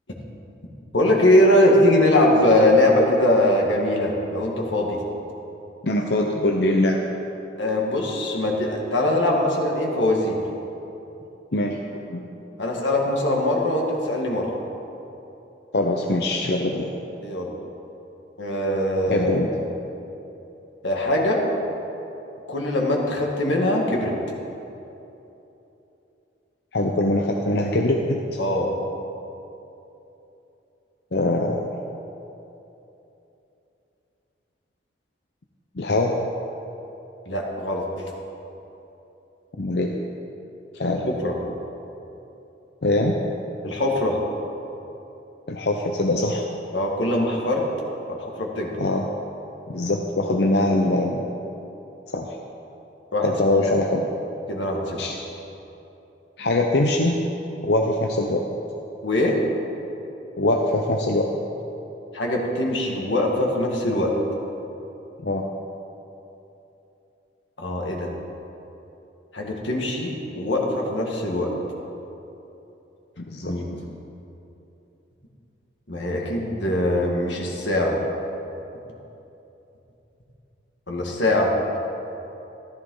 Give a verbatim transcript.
بقول لك ايه رأيك تيجي نلعب آه، لعبة كده جميلة لو انت فاضي. انا فاضي، قول لي إيه اللعبة. آه، بص ما ت... تعالى نلعب مثلا ايه فوازير. ماشي. انا اسألك مثلا مرة وانت تسألني مرة. خلاص ماشي، يلا بينا. يلا. ابدأ أه... انت. آه، حاجة كل لما انت خدت منها كبرت. حاجة كل ما خدت منها كبرت. اه. آه، الهواء. لا غلط. أمال إيه؟ مش عارف. الحفرة. إيه؟ الحفرة. الحفرة، تصدق صح؟ اه كل ما حفرت الحفرة بتكبر. اه، بالظبط، باخد منها ال صح. واحد طب صفر تعالى شوية كده. كده واحد صفر. ماشي. حاجة بتمشي وواقفة في نفس الوقت. وايه؟ واقفة في نفس الوقت. حاجة بتمشي وواقفة في نفس الوقت. اه. اه ايه ده؟ حاجة بتمشي وواقفة في نفس الوقت. بالظبط. مم. ما هي أكيد آه، مش الساعة ولا الساعة.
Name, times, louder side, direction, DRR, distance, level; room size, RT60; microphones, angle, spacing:
voice 1, 0.9-5.0 7.6-10.4 12.6-14.5 17.2-17.5 18.4-19.3 19.5-19.7 20.8-21.4 22.5-24.1 28.4-28.7 37.3-37.8 40.8-41.3 43.6-44.2 46.7-47.7 48.1-48.7 53.1-53.3 54.5-55.0 59.0-59.4 62.1-64.1 67.6-68.1 69.3-71.5 73.4-73.8 75.9-78.0 80.9-81.5, left 1 dB, 90° left, 0 dB, 2.0 m, -22 dB
voice 2, 5.8-7.0 11.5-12.2 15.7-16.9 19.1-19.5 26.7-28.4 31.1-31.7 35.8-36.1 39.6-39.9 40.7-41.0 42.8-43.2 45.5-46.4 48.8-49.1 49.7-51.3 52.1-52.4 53.2-54.1 55.0-55.2 56.4-57.2 57.6-58.4 60.4-61.3 65.2-65.5 73.2-73.6, left 1 dB, 60° left, 1 dB, 0.7 m, -22 dB
14.0 x 13.5 x 3.9 m, 3.0 s
head